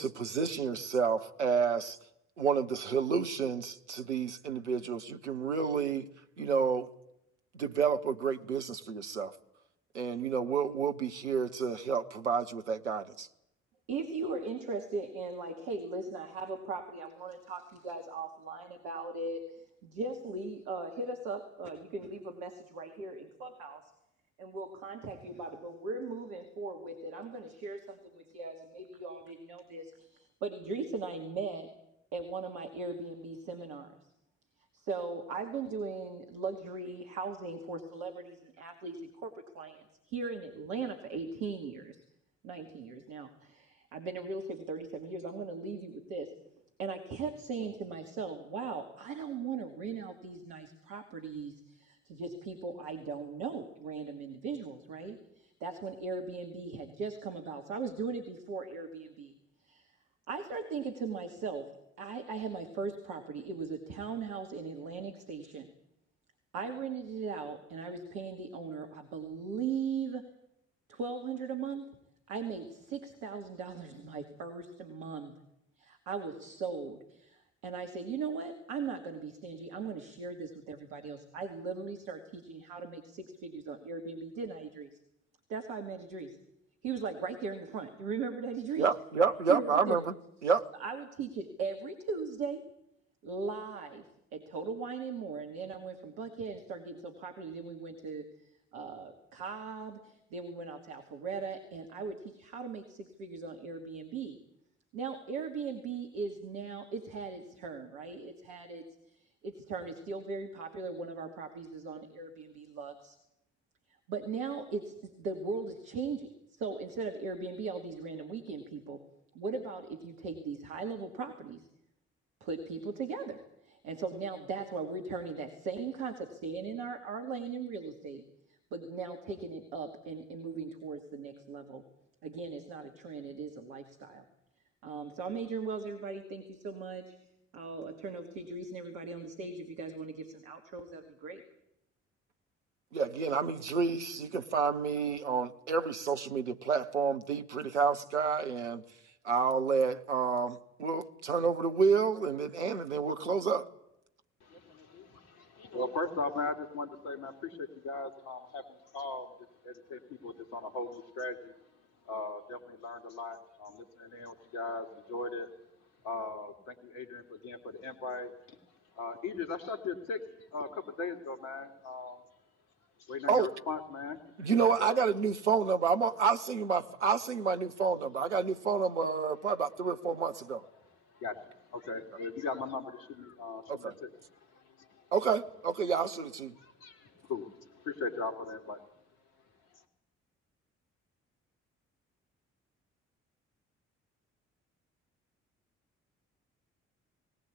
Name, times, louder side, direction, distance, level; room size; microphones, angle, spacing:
voice 1, 0.0-2.0 2.4-6.1 6.4-6.9 7.5-9.3 9.9-13.3 88.8-90.1 90.4-90.7 142.9-148.8 149.2-153.7 173.3-173.5 174.4-180.6 185.1-186.5, right 5 dB, 85° right, 1.0 m, -29 dB
voice 2, 13.9-23.9 24.4-31.8 32.1-33.9 34.7-42.0 42.4-46.4 46.8-59.3 59.6-59.9 60.3-65.7 66.5-70.3 70.9-71.9 72.3-75.4 75.8-85.0 85.5-86.4 86.8-88.9 89.5-90.0 90.8-92.7 93.2-98.3 98.7-104.4 104.9-108.8 109.1-113.1 114.1-119.0 119.3-121.7 122.4-128.2 128.7-131.8 132.2-134.2 134.8-137.2 137.5-141.4, right 4 dB, 70° right, 2.5 m, -39 dB
voice 3, 154.4-159.3 159.6-161.6 162.0-165.5 166.0-168.6 168.9-170.2 170.5-172.2 173.1-174.2 174.6-175.0 180.8-184.1 185.0-185.1 186.5-188.8, left 3 dB, 70° left, 2.8 m, -39 dB
20.5 x 18.5 x 8.5 m
figure-of-eight pair, 45°, 34 cm